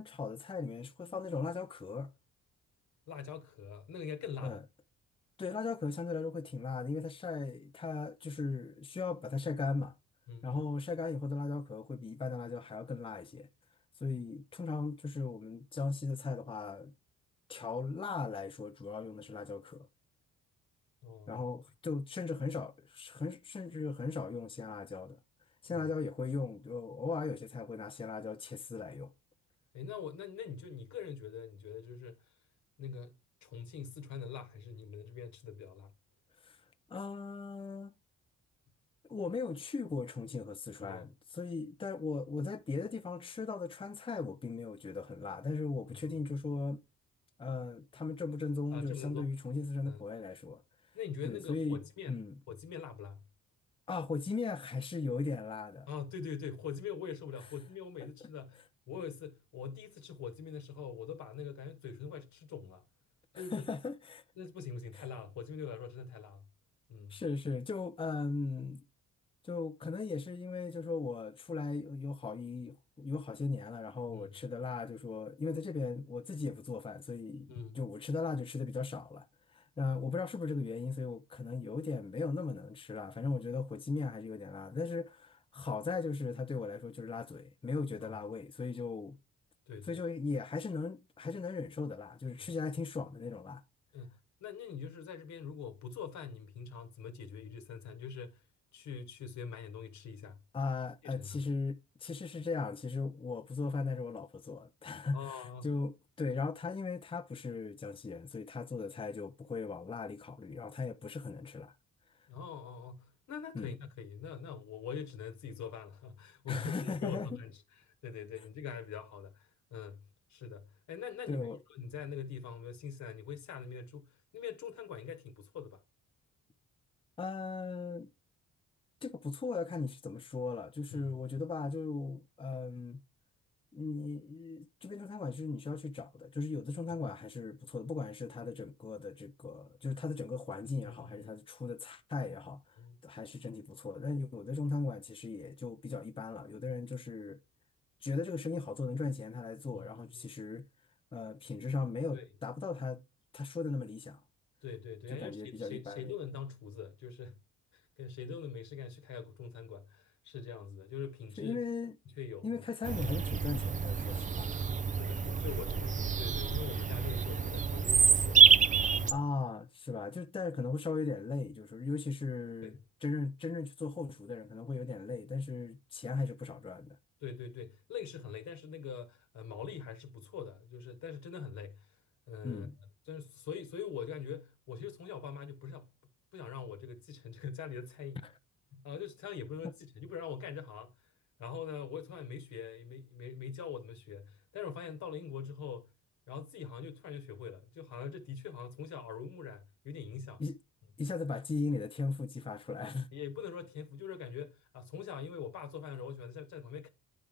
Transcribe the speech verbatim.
炒的菜里面是会放那种辣椒壳。辣椒壳那个应该更辣。嗯，对，辣椒壳相对来说会挺辣的，因为它晒它就是需要把它晒干嘛，然嗯，后晒干以后的辣椒壳会比一般的辣椒还要更辣一些，所以通常就是我们江西的菜的话，调辣来说主要用的是辣椒壳，然哦，后就甚至很少很甚至很少用鲜辣椒的，鲜辣嗯，椒也会用，就偶尔有些菜会拿鲜辣椒切丝来用。哎，那我那那你就你个人觉得，你觉得就是那个重庆、四川的辣，还是你们这边吃的比较辣？嗯，我没有去过重庆和四川，哦，所以，但我我在别的地方吃到的川菜，我并没有觉得很辣。但是我不确定，就说，呃，他们正不正宗，啊，就是相对于正宗。重庆、四川的口嗯，味来说，那你觉得对，那个火所以，鸡面，嗯，火鸡面辣不辣？啊，火鸡面还是有一点辣的。啊，对对对，火鸡面我也受不了。火鸡面我每次吃的，我有一次我第一次吃火鸡面的时候，我都把那个感觉嘴唇都快吃肿了。那个那不行不行，太辣了，火鸡面对我来说真的太辣了。嗯是是，就嗯，就可能也是因为，就说我出来有有好一有好些年了，然后我嗯吃的辣，就说因为在这边我自己也不做饭，所以嗯就我吃的辣就吃的比较少了。嗯，我不知道是不是这个原因，所以我可能有点没有那么能吃辣。反正我觉得火鸡面还是有点辣，但是好在就是它对我来说就是辣嘴，没有觉得辣啊，胃，所以就对对。所以就也还是能还是能忍受的辣，就是吃起来挺爽的那种辣。嗯，那那你就是在这边如果不做饭，你们平常怎么解决一日三餐？就是去去随便买点东西吃一下，啊呃，其节省它。实其实是这样，其实我不做饭，但是我老婆做，哦，就对，然后她因为她不是江西人，所以她做的菜就不会往辣里考虑，然后她也不是很能吃辣。哦哦哦，那那可以，嗯，那可以，那那我我也只能自己做饭了，我不能给我做饭吃。对对对，你这个还是比较好的。嗯，是的。哎，那那你比如对我说你在那个地方，比如新西兰，你会下那边的中那边中餐馆应该挺不错的吧？嗯，这个不错，要看你是怎么说了。就是嗯我觉得吧，就嗯，你这边中餐馆是你需要去找的，就是有的中餐馆还是不错的，不管是它的整个的这个，就是它的整个环境也好，还是它的出的菜也好，嗯还是整体不错的。但有的中餐馆其实也就比较一般了，有的人就是觉得这个生意好做，能赚钱，他来做，然后其嗯，实呃品质上没有对达不到他他说的那么理想，对对对，因为谁就感觉比较一谁谁般。都能当厨子，就是跟谁都能没事干去开个中餐馆，是这样子的，就是品是因质为却有。因为开嗯，餐饮还是挺赚钱的，说实话。是的，是的，就我这对对，因为我们家就是做这个的，我就就做这个。啊，是吧？就但是可能会稍微有点累，就是尤其是对真正真正去做后厨的人可能会有点累，但是钱还是不少赚的。对对对，累是很累，但是那个呃毛利还是不错的，就是但是真的很累。嗯、嗯，但是所以所以我感觉我其实从小爸妈就不是想不想让我这个继承这个家里的餐饮。啊、就是他也不是说继承，就不让我干这行。然后呢，我也从来没学，也没没没教我怎么学。但是我发现到了英国之后，然后自己好像就突然就学会了，就好像这的确好像从小耳濡目染，有点影响。一一下子把基因里的天赋激发出来了。也不能说天赋，就是感觉啊，从小因为我爸做饭的时候，我喜欢在站在旁边看，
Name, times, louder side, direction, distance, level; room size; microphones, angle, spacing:
voice 1, 0.0-2.1 4.4-4.6 5.4-9.9 10.4-13.5 14.0-16.9 17.5-19.9 21.3-25.2 25.6-29.1 36.4-36.6 36.9-37.9 39.1-46.8 47.4-50.6 51.2-51.8 52.1-52.3 53.9-55.9 58.2-58.3 63.3-64.2 64.9-65.0 67.1-68.9 69.4-79.3 79.5-89.2 89.8-93.6 100.5-111.7 113.5-113.8 116.5-117.4 121.3-121.6 127.2-128.1 129.0-133.0 133.7-147.4 148.0-150.6 151.1-153.0 153.3-154.2 155.1-156.1 161.4-162.0 162.4-164.5 169.1-177.0 182.4-182.8 188.2-188.3 200.4-200.6 201.0-203.1, left 4 dB, 20° left, 0.6 m, -38 dB
voice 2, 3.1-4.6 10.3-10.6 21.0-21.3 25.7-25.8 29.7-32.2 32.8-33.1 33.4-35.9 40.8-41.1 46.0-46.2 48.7-49.4 49.8-50.0 50.9-52.2 52.5-53.2 55.9-62.9 63.3-63.7 64.4-66.4 66.9-67.1 74.1-74.4 77.5-77.8 88.0-88.1 89.7-90.0 93.9-98.4 98.7-100.4 101.0-101.4 105.1-105.7 112.3-117.5 118.0-120.0 120.3-125.8 130.9-131.1 136.9-137.1 140.8-141.3 142.8-143.0 149.7-149.9 150.2-150.3 152.1-152.2 154.6-157.4 157.7-161.6 162.2-162.6 164.9-168.4 169.0-169.2 172.6-172.7 177.2-181.9 182.3-182.7 183.0-185.9 186.3-188.3 188.7-190.9 191.4-195.9 196.3-200.4 203.1-206.9, left 7 dB, 70° left, 1.1 m, -43 dB
Bird vocalization bird call bird song, 162.8-169.1, right 6 dB, 25° right, 0.4 m, -27 dB
10.0 x 3.5 x 3.5 m
cardioid pair, 90°, 30 cm